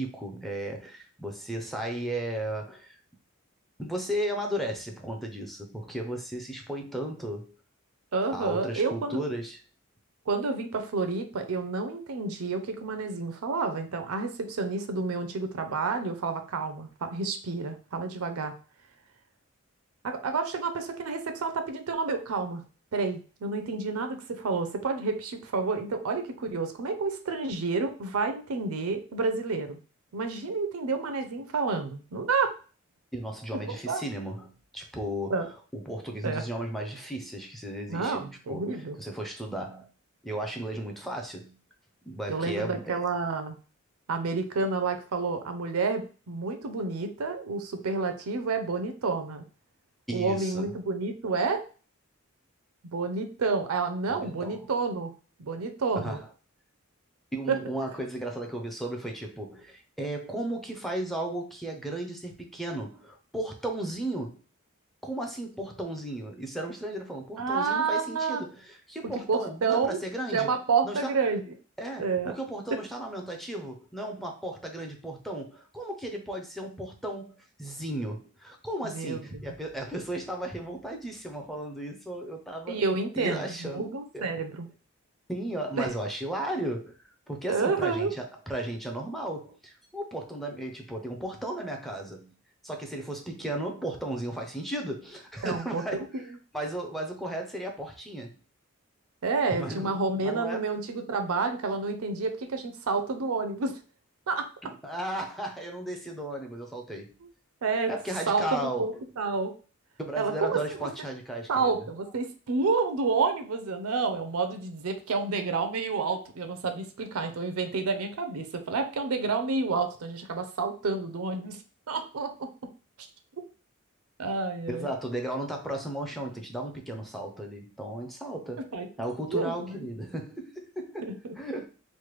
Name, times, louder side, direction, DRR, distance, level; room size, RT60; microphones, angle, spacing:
voice 1, 0.0-3.0 3.8-7.5 8.3-9.6 33.1-35.4 35.7-39.9 40.2-41.6 42.0-43.0 50.1-50.8 54.1-54.7 56.0-56.3 57.3-64.4 65.0-70.5 70.8-71.1 71.8-82.8 83.2-84.3 85.3-87.0 87.3-92.3 92.6-96.3 96.5-98.3 99.5-100.0 100.2-100.6 104.6-107.1 107.9-108.9 110.0-111.7 124.7-128.7 129.0-131.7, right 1 dB, ahead, 2 dB, 0.4 m, -35 dB
voice 2, 8.1-9.2 10.3-18.5 20.0-22.6 22.9-29.8 30.1-32.5 33.5-34.0 35.3-35.5 36.2-36.4 37.9-39.0 42.3-43.6 44.1-49.4 50.1-51.6 52.9-55.1 55.4-56.2 57.5-57.6 67.4-68.4 69.3-70.0 70.3-71.5 72.0-72.3 72.7-72.8 78.8-79.5 82.7-84.7 85.8-85.9 87.5-88.1 95.4-95.8 99.2-103.8 104.3-104.5 107.6-107.9 108.3-109.5 110.2-110.9 111.5-121.6 121.9-122.5 123.0-123.1 124.2-124.9 128.7-128.9 129.3-129.9 131.0-131.3, right 4 dB, 85° right, 7 dB, 0.5 m, -29 dB
3.2 x 2.2 x 3.0 m, 0.37 s
head